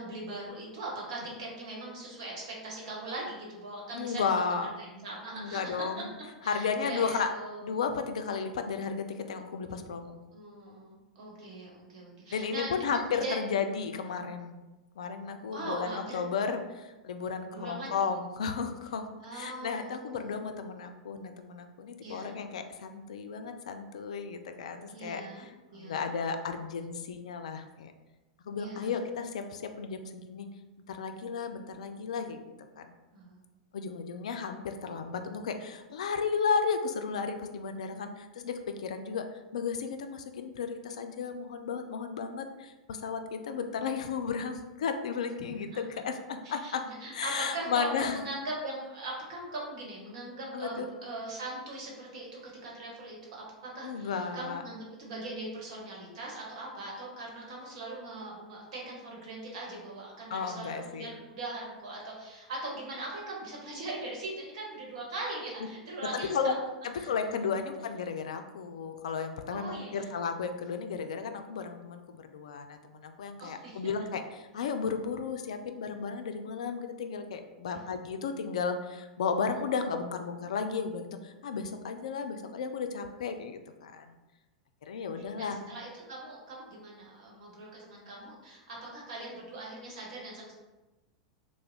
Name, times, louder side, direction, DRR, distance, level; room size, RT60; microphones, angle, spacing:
voice 1, 0.0-4.2 4.5-5.9 6.4-7.7 10.3-13.4 15.5-16.2 17.4-17.9 19.2-20.3 22.0-22.3 24.9-26.1 28.6-29.0 33.1-33.4 45.5-45.8 46.4-66.5 67.0-67.1 69.5-70.1 73.4-73.8 77.7-77.9 85.2-90.5, right 2 dB, 60° right, -3 dB, 1.1 m, -41 dB
voice 2, 3.9-4.7 5.3-6.1 6.5-7.3 7.6-10.2 12.3-14.6 15.0-27.9 28.4-30.5 30.9-32.4 32.8-32.9 33.7-39.2 39.5-46.8 47.1-48.2 50.5-50.9 53.8-54.6 60.3-61.1 66.1-66.6 66.8-84.2 84.8-85.6, left 5 dB, 65° left, 7 dB, 0.3 m, -34 dB
3.3 x 2.1 x 3.6 m, 1.1 s
figure-of-eight pair, 95°, 4 cm